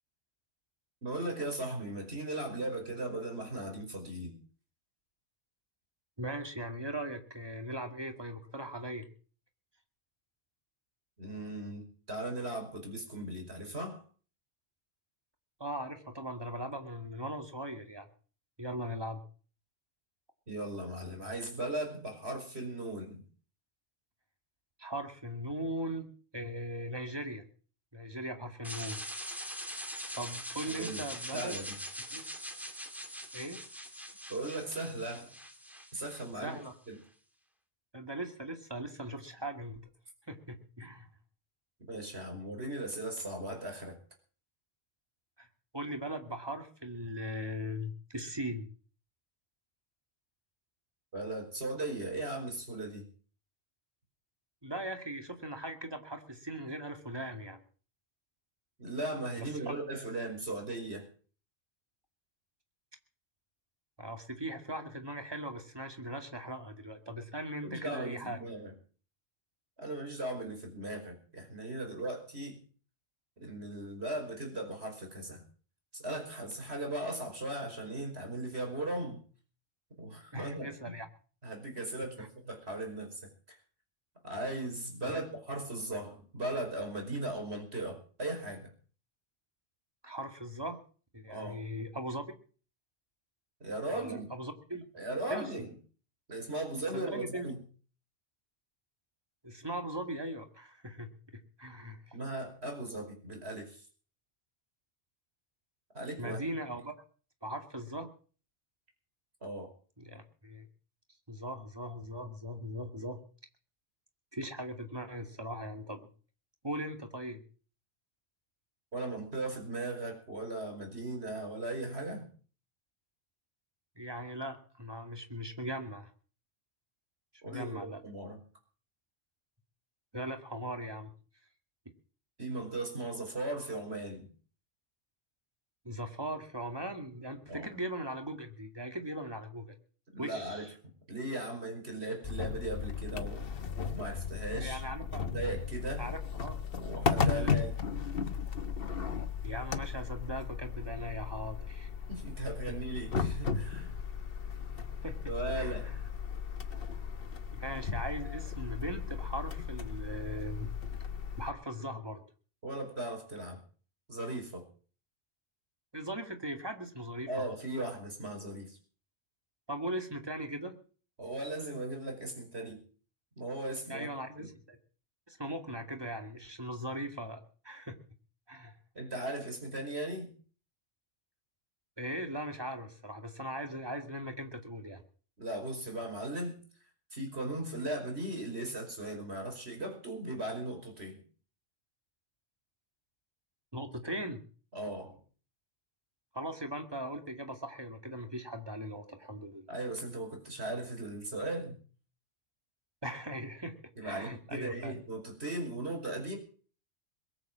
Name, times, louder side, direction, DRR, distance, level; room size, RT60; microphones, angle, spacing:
voice 1, 1.0-4.3 11.2-14.0 20.5-23.2 30.8-31.0 31.3-31.7 34.3-35.3 35.9-36.6 36.9-37.0 41.9-44.0 51.1-53.1 58.8-61.1 67.6-68.7 69.8-72.6 73.4-75.4 75.9-79.2 80.0-80.9 81.4-83.2 83.5-83.6 84.2-88.7 91.3-91.6 93.6-94.3 94.9-95.7 96.3-97.6 102.1-103.8 105.9-106.4 109.4-109.7 118.9-122.3 127.4-128.4 132.4-134.3 137.5-137.7 140.1-140.7 141.1-143.5 143.9-144.8 145.3-146.1 146.8-147.8 152.1-153.9 155.3-155.9 162.6-163.6 164.1-164.7 167.3-168.8 171.2-172.8 173.4-174.1 174.4-174.5 178.9-180.3 185.4-186.6 187.1-191.2 194.7-195.2 199.7-201.8 204.0-206.4, right 2 dB, 65° right, 3 dB, 5.5 m, -37 dB
voice 2, 6.2-9.1 15.6-18.1 18.6-19.2 24.8-27.4 27.9-29.0 30.1-31.6 32.1-32.2 33.3-33.6 36.4-36.7 37.9-39.9 40.3-41.1 45.4-45.5 45.7-48.7 54.6-57.6 59.4-59.7 64.0-68.4 80.3-81.1 82.2-82.3 85.1-85.2 90.0-90.8 91.1-92.2 93.9-94.8 95.3-95.5 96.9-97.5 99.4-102.2 106.2-107.0 107.4-108.1 110.0-110.7 111.3-113.2 114.3-116.1 116.6-117.4 124.0-126.1 127.5-128.0 130.1-131.1 135.8-139.7 140.2-140.7 144.6-145.3 146.0-146.6 147.2-147.7 149.4-151.9 152.7-152.8 155.0-156.0 157.5-160.7 161.4-162.2 165.9-167.4 169.7-170.8 173.9-174.8 175.3-178.0 178.5-178.8 182.0-185.0 193.7-194.4 196.3-199.7 203.0-203.8 204.0-204.9, equal, 20° right, 5 dB, 2.4 m, -39 dB
sound 1, 28.6-36.7, equal, ahead, 2.2 m, -43 dB
sound 2, 142.2-161.5, left 6 dB, 55° left, 1.3 m, -35 dB
21.5 x 8.0 x 7.5 m, 0.41 s
omnidirectional pair, 1.2 m